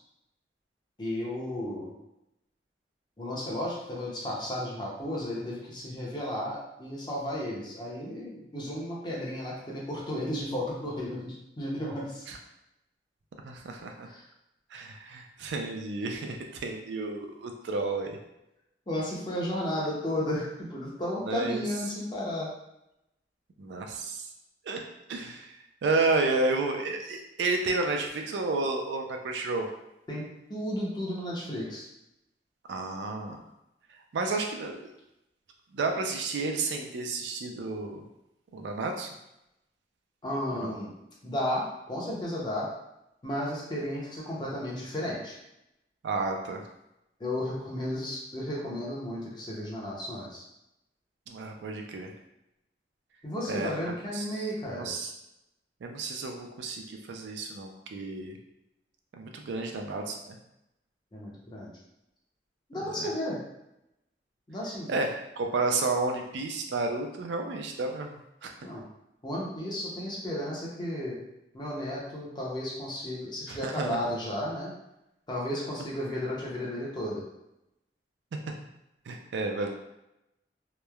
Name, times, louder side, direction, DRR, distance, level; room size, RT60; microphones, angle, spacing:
voice 1, 1.0-1.9 3.2-12.3 14.0-14.2 18.9-22.5 30.1-30.2 30.5-31.9 40.2-40.9 41.2-42.7 43.2-45.3 47.2-50.4 53.2-54.9 61.1-61.7 62.7-63.4 64.5-64.9 68.6-68.8 69.2-71.2 71.5-74.7 75.3-77.2, left 1 dB, 25° left, -5 dB, 0.6 m, -33 dB
voice 2, 13.4-14.1 14.7-18.2 21.3-21.6 23.6-24.3 24.7-24.8 25.1-25.6 25.8-29.7 32.7-33.4 34.1-34.8 35.7-38.0 38.5-39.1 40.5-40.7 46.0-46.6 51.3-52.1 53.5-53.7 54.1-55.1 55.8-58.4 59.2-60.4 62.9-63.1 64.9-65.1 65.4-68.5 73.5-74.0 79.1-79.7, right 3 dB, 85° right, 3 dB, 0.4 m, -31 dB
3.0 x 2.0 x 2.2 m, 0.87 s
head